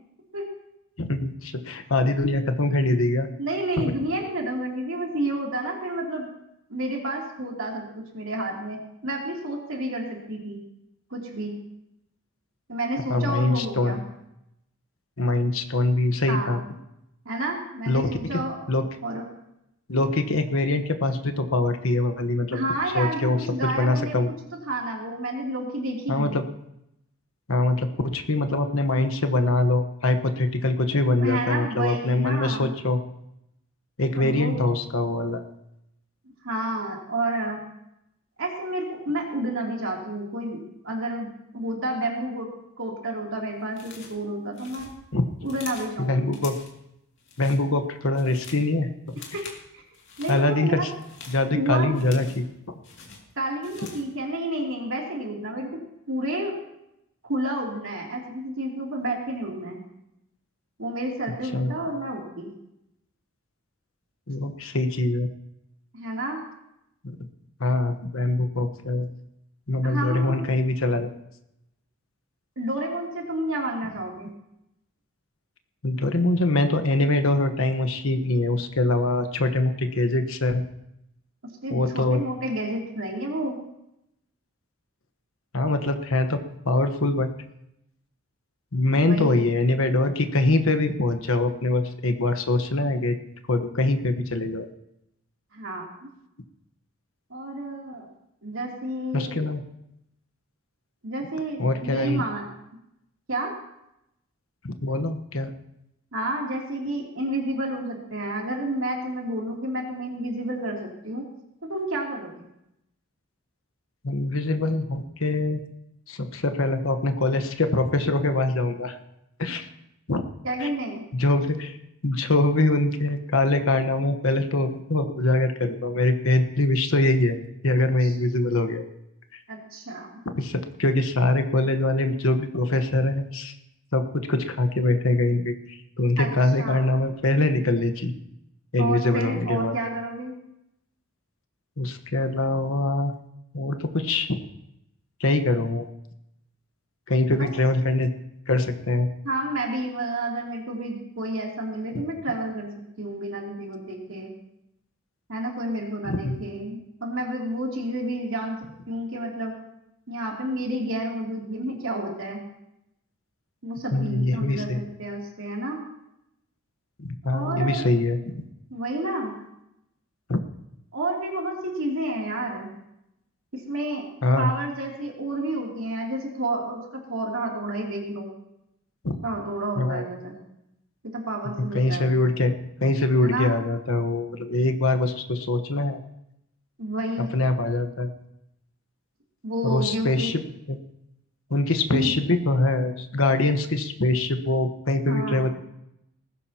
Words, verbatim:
आधी दुनिया खत्म करनी थी क्या? नहीं नहीं, दुनिया नहीं खत्म करनी थी, बस ये होता ना फिर मतलब मेरे पास होता सब कुछ मेरे हाथ में, मैं अपनी सोच से भी कर सकती थी कुछ भी, तो मैंने हाँ, सोचा और माइंड वो हो गया। स्टोन। माइंड स्टोन भी सही था। हाँ, है ना, मैंने लोकी के सोचा लोक और। लोकी के एक वेरिएंट के पास भी तो पावर थी ये वाली, मतलब हाँ सोच यार, के वो क्योंकि सब कुछ बना गायब में सकता हूँ। कुछ तो था ना, वो मैंने लोकी देखी हाँ थी। मतलब, हाँ मतलब कुछ भी, मतलब अपने माइंड से बना लो, हाइपोथेटिकल कुछ भी बन है जाता है, ना, मतलब अपने वही मन ना। में सोचो। एक और वो, वेरिएंट था उसका वो वाला। हाँ, और ऐसे मेरे को, मैं उड़ना भी चाहती हूँ कोई, अगर होता बेम्बू कॉप्टर होता मेरे पास या कुछ और होता तो मैं उड़ना भी बैम्बू चाहूंगी। को बैम्बू को थोड़ा रिस्की नहीं है? नहीं वो अलादीन का मतलब जादुई हुआ, कालीन ज्यादा ठीक। कालीन तो ठीक है, नहीं नहीं नहीं, वैसे नहीं उड़ना मेरे को, पूरे खुला उड़ना है, ऐसे किसी चीज के ऊपर बैठ के नहीं उड़ना है, वो मेरे सर पे अच्छा, उड़ता और मैं उड़ती। वो भी सही चीज है। है ना। हाँ, बैम्बू कॉप्टर, मतलब हम, डोरेमोन कहीं भी चला जाए। डोरेमोन से तुम क्या मांगना चाहोगे? डोरेमोन से मैं तो एनिमेडोर और टाइम मशीन ही है, उसके अलावा छोटे मोटे गैजेट्स है उसके वो तो। छोटे मोटे गैजेट्स रहेंगे वो। हाँ मतलब है तो पावरफुल, बट मेन तो वही वही। है एनिमेडोर कि कहीं पे भी पहुंच जाओ, अपने बस एक बार सोचना है, गेट खोलो, कहीं पे भी चले जाओ। हाँ, और जैसे उसके अलावा जैसे और क्या ये है? मान, क्या, बोलो क्या। हाँ जैसे कि इनविजिबल हो सकते हैं, अगर मैं तुम्हें बोलूं कि मैं तुम्हें इनविजिबल कर सकती हूँ तो तुम क्या करोगे? इनविजिबल होके सबसे पहले तो अपने कॉलेज के प्रोफेसरों के पास जाऊंगा। क्या करने? जो भी जो भी उनके काले कारनामे हैं, पहले तो उनको उजागर करूंगा। मेरी पहली विश तो यही है कि अगर मैं अच्छा। इनविजिबल हो गया, अच्छा। स- क्योंकि सारे कॉलेज वाले जो भी प्रोफेसर हैं, सब कुछ कुछ खा के बैठे हैं कहीं भी, तो उनके काले अच्छा, कारनामे पहले निकलने चाहिए और इनविजिबल फिर होने के और बाद। क्या करोगे? उसके अलावा और तो कुछ क्या ही करूंगा, कहीं पे भी बस। ट्रेवल करने कर सकते हैं। हाँ, मैं भी व- अगर मेरे को भी कोई ऐसा मिले तो मैं ट्रेवल कर सकती हूँ बिना किसी को देखे, है ना, कोई मेरे को ना देखे। और मैं वो वो चीजें भी जान सकती हूँ कि मतलब यहाँ पे मेरी गैर मौजूदगी में क्या होता है, वो सब भी ये हम भी कर सही। सकते हैं उससे, है ना। हाँ और ये भी सही है। वही ना, और भी बहुत सी चीजें हैं यार इसमें, हाँ पावर जैसे और भी होती हैं, जैसे थॉर, उसका थॉर का हथौड़ा ही देख लो, उसका हथौड़ा होता है हाँ, जैसे, कितना पावरफुल कहीं होता है से भी वो, उड़ के कहीं से भी है उड़ ना। के आ जाता है वो, मतलब एक बार बस उसको सोचना है, वही। अपने आप आ जाता है। वो और वो ब्यूटी। स्पेसशिप, उनकी स्पेसशिप भी तो है, गार्डियंस की स्पेसशिप, वो कहीं पे भी हाँ, ट्रेवल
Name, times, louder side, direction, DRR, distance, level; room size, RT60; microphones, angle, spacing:
voice 1, 1.0-3.3 3.8-3.9 13.1-14.0 15.2-16.6 17.9-18.3 18.7-18.9 19.9-22.6 22.9-24.3 26.1-26.4 27.5-33.0 34.0-35.4 45.1-45.2 46.0-46.6 47.4-49.2 50.3-50.9 51.3-52.4 61.5-61.7 64.3-65.3 67.0-67.2 67.6-69.1 69.7-71.1 75.8-80.6 81.7-82.2 85.5-86.4 86.6-87.3 88.7-93.2 93.5-94.7 99.1-99.6 101.6-102.2 104.6-105.5 114.0-115.6 116.1-119.0 119.4-119.7 120.1-120.2 120.6-120.7 121.1-121.8 122.0-127.4 127.6-128.8 130.3-133.5 133.9-138.1 138.7-139.7 141.8-143.1 143.5-144.4 145.2-145.9 147.1-148.1 148.5-149.1 151.9-152.0 156.0-156.4 163.9-164.8 167.0-168.4 170.3-170.4 174.2-174.5 179.0-179.2 179.8-180.0 181.7-182.5 182.8-186.0 187.3-188.1 189.6-190.4 190.7-190.8 191.5-195.5, left 2 dB, 80° left, 8 dB, 1.2 m, -23 dB
voice 2, 3.4-6.3 6.7-7.9 8.1-8.8 9.0-10.6 11.1-11.5 12.7-14.0 16.3-16.6 17.2-18.6 19.0-19.2 22.5-24.2 24.6-26.3 31.2-32.7 34.1-34.6 36.4-37.6 38.4-42.5 42.8-44.9 45.4-46.4 49.3-49.4 49.7-49.8 50.2-50.9 51.5-52.2 53.4-55.8 56.1-56.6 57.2-59.8 60.8-62.5 65.9-66.5 69.8-70.6 72.6-74.3 81.6-83.6 88.9-89.4 95.5-96.1 97.3-98.1 98.4-99.4 101.0-102.5 103.3-103.5 106.1-111.3 111.6-112.4 120.4-121.0 127.8-128.1 129.5-130.1 136.2-136.3 136.6-137.0 138.8-140.4 147.4-147.5 149.2-152.7 153.0-154.3 155.3-158.6 158.9-159.5 160.1-162.4 163.6-165.8 167.3-167.9 168.7-169.3 170.9-172.7 173.5-174.0 174.4-178.3 179.2-180.4 181.1-182.2 183.2-183.5 186.8-187.3 189.4-190.3 191.9-192.1 195.0-195.5, right 1 dB, 75° right, -1 dB, 3.1 m, -30 dB
sound 1, 43.7-44.2 44.5-46.0 46.3-46.8 47.2-47.6 48.0-48.7 49.1-49.6 49.9-50.4 50.9-52.5 52.8-54.1, left 5 dB, 55° left, 2.6 m, -44 dB
19.5 x 15.5 x 2.9 m, 0.81 s
head